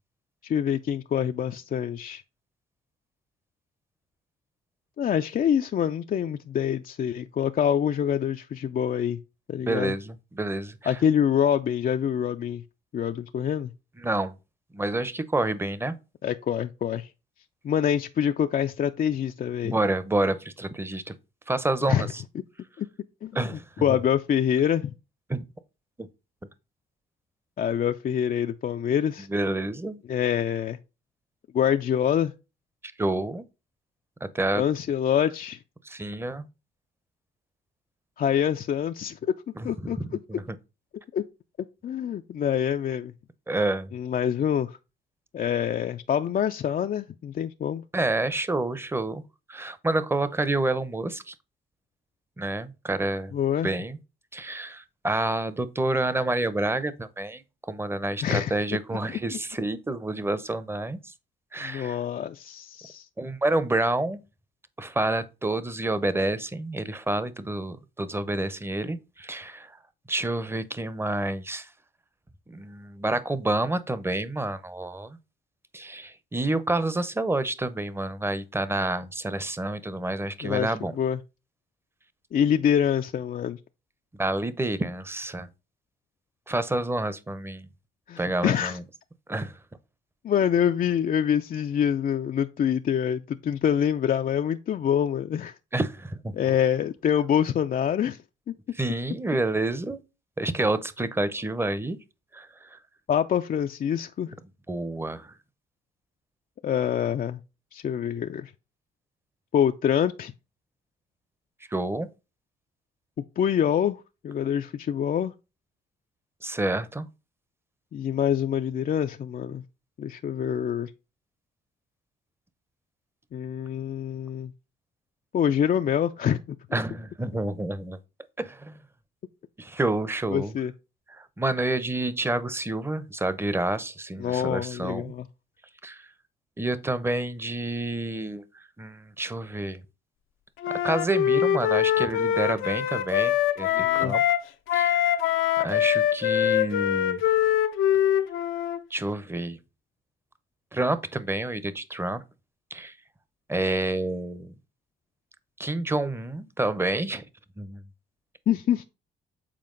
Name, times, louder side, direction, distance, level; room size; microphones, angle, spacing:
voice 1, 0.4-2.2 5.0-9.2 9.5-9.9 10.9-12.6 12.9-13.7 16.2-17.1 17.6-19.7 21.8-22.1 22.8-22.9 23.2-24.9 27.6-29.3 30.1-30.8 31.5-32.3 34.6-35.6 38.2-39.2 39.6-40.0 41.1-41.2 41.8-43.1 43.9-44.8 45.3-47.8 53.3-53.7 58.2-58.6 59.3-59.4 61.6-63.1 80.4-81.2 82.3-83.6 88.1-88.8 90.2-95.5 96.3-98.2 103.1-104.3 106.6-107.4 107.7-108.5 109.5-110.3 113.4-114.0 114.2-115.3 117.9-119.6 120.0-120.9 123.3-124.5 125.3-126.4 130.3-130.7 134.2-135.3 143.7-144.2 158.5-158.9, left 9 dB, 45° left, 0.4 m, -25 dB
voice 2, 9.7-10.9 14.0-14.3 14.7-15.9 19.6-21.1 21.5-22.2 23.3-23.6 25.3-25.4 26.0-26.1 29.3-30.0 33.0-33.4 34.3-34.6 35.8-36.5 39.6-39.7 40.1-40.4 43.5-43.9 47.9-49.2 49.5-51.3 52.4-53.3 53.6-54.0 54.3-57.4 57.7-61.0 61.5-62.0 63.2-64.2 64.8-69.8 70.1-71.7 72.5-75.2 75.7-80.9 84.2-85.5 86.5-87.7 88.2-88.8 89.3-89.5 95.7-96.4 98.8-100.0 100.4-102.0 102.3-102.8 104.7-105.3 111.7-112.1 116.4-117.1 126.7-128.0 128.4-128.8 129.6-130.5 131.2-135.1 135.8-136.0 136.6-138.4 138.8-139.8 140.8-144.2 144.7-145.1 145.6-147.2 148.9-149.6 150.7-152.2 152.7-152.9 153.5-154.5 155.6-157.3 157.6-157.8, right 2 dB, 10° right, 0.8 m, -28 dB
Wind instrument woodwind instrument, 140.6-144.4 144.7-148.8, left 11 dB, 85° left, 0.7 m, -23 dB
7.5 x 4.3 x 3.8 m
cardioid pair, 90°, 20 cm